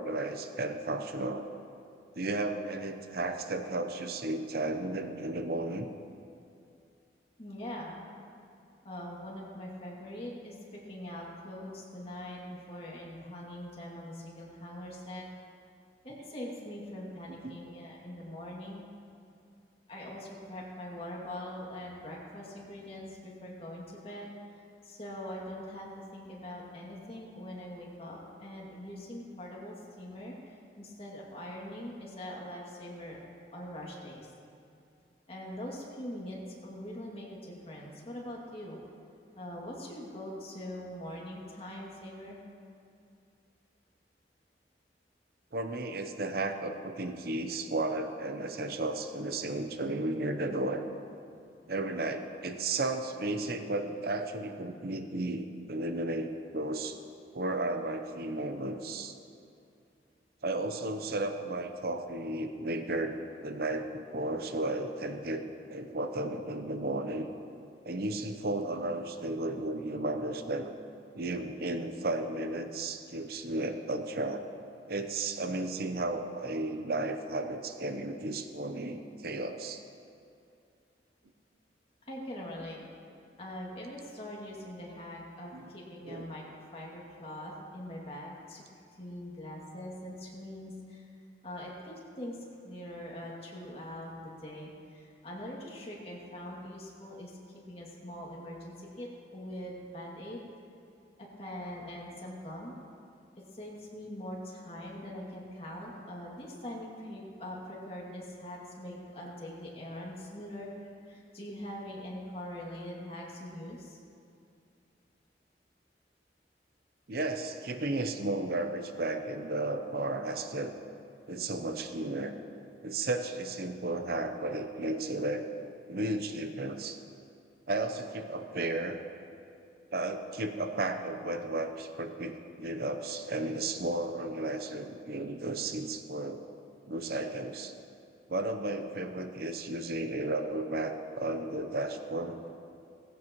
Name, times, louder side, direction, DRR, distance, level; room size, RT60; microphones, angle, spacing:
voice 1, 0.0-1.4 2.2-5.9 17.3-17.6 45.5-50.8 51.7-57.0 57.3-59.1 60.4-63.2 63.4-65.4 65.7-67.3 67.8-70.7 71.1-74.4 74.9-79.8 85.5-85.7 86.0-86.3 117.1-120.7 121.3-122.3 122.8-125.5 125.9-127.0 127.7-129.0 129.9-136.4 136.9-137.7 138.3-142.5, right 2 dB, 60° right, 7 dB, 0.7 m, -34 dB
voice 2, 7.4-7.9 8.8-15.2 16.0-18.8 19.9-24.3 24.8-33.2 33.5-34.3 35.3-38.8 39.3-42.4 82.0-82.8 83.4-86.4 86.7-91.1 91.4-92.4 92.6-100.4 101.2-102.8 103.5-110.7 111.0-114.0, left 1 dB, 35° left, -3 dB, 2.4 m, -43 dB
17.5 x 15.5 x 3.1 m, 2.5 s
head